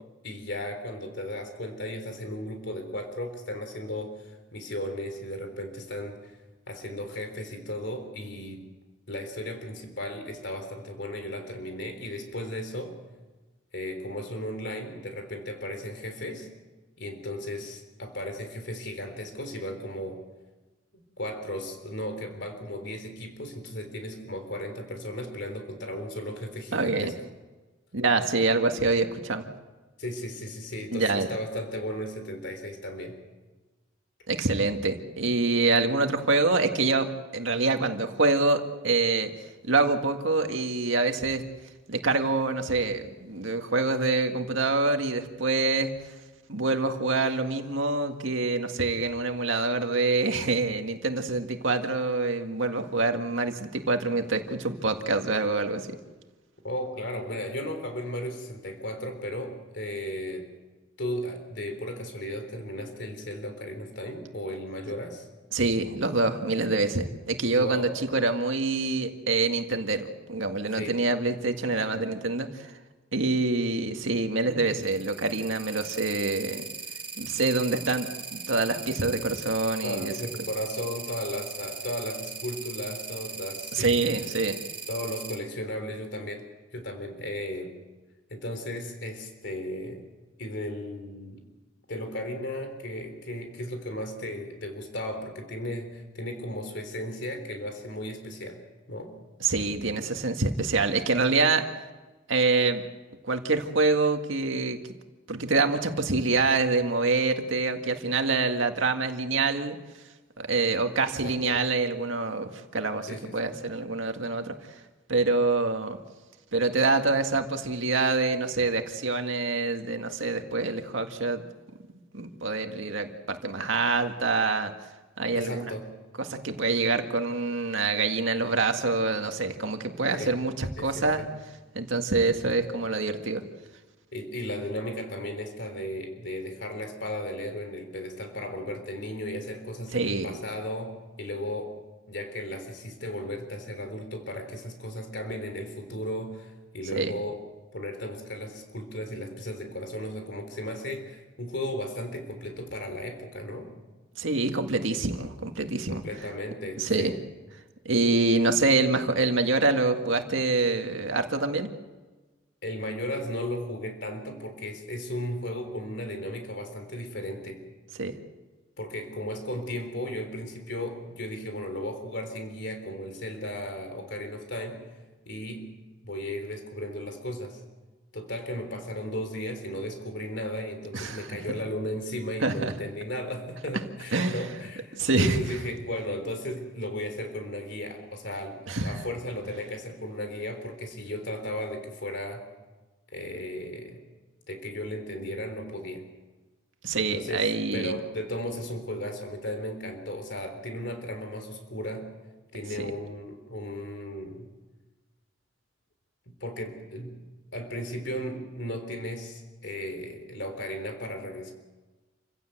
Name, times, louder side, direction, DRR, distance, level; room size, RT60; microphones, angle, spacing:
voice 1, 0.2-6.4 6.7-8.6 9.1-12.9 13.7-16.5 17.0-20.2 20.9-27.1 30.0-33.2 56.6-60.5 61.0-65.3 67.6-67.9 70.8-71.0 71.5-72.0 79.8-83.9 84.9-86.4 86.7-87.7 88.3-90.0 90.4-91.4 91.9-98.6 98.9-99.1 111.2-111.6 113.1-113.3 125.3-125.8 130.1-130.3 130.8-131.3 134.1-140.9 141.2-141.7 142.1-147.4 147.7-153.7 155.9-157.1 162.6-167.6 168.8-174.8 175.3-175.6 176.0-177.6 178.1-192.4 193.1-194.0 194.5-196.0 197.1-202.0 202.5-204.5 206.4-207.1 207.5-211.5, left 1 dB, 65° left, 6 dB, 3.8 m, -35 dB
voice 2, 26.7-27.1 27.9-29.5 30.9-31.3 34.3-39.3 39.6-41.4 41.9-45.9 46.5-56.0 65.5-72.7 73.1-76.6 77.2-80.1 83.7-84.6 99.4-101.7 102.3-102.8 103.2-104.8 105.3-109.8 110.4-114.5 115.1-116.0 116.5-121.5 122.1-124.7 125.2-125.7 126.2-131.3 131.7-133.4 139.9-140.3 146.9-147.1 154.2-156.0 156.8-157.1 157.9-161.7 168.0-168.1 180.9-181.6 182.4-182.7 184.1-184.5 184.9-185.6 188.7-188.9 196.8-198.0 202.8-202.9, right 3 dB, 85° right, 5 dB, 1.9 m, -26 dB
sound 1, 74.7-85.4, right 5 dB, 30° right, 3.5 m, -38 dB
28.0 x 16.0 x 7.9 m, 1.2 s
head